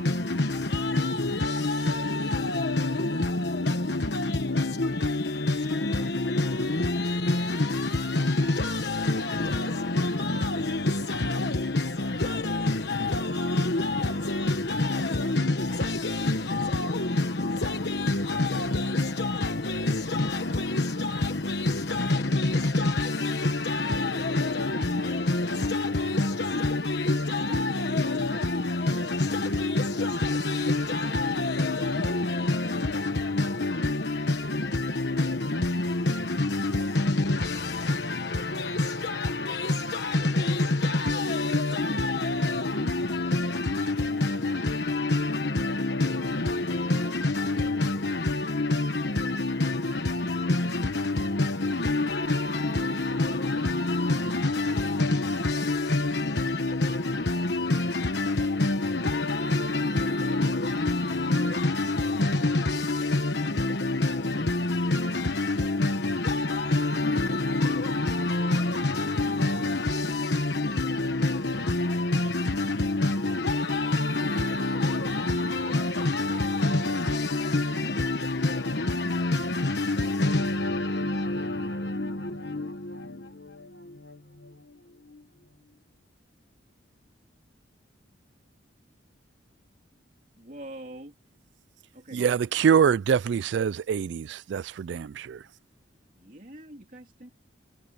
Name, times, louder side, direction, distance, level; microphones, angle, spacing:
voice 1, 0.0-85.2, left 2 dB, 60° left, 1.3 m, -27 dB
voice 2, 90.4-91.1 91.9-92.3 96.1-97.3, right 1 dB, 45° right, 2.9 m, -44 dB
voice 3, 92.1-95.4, right 7 dB, 70° right, 0.3 m, -24 dB
head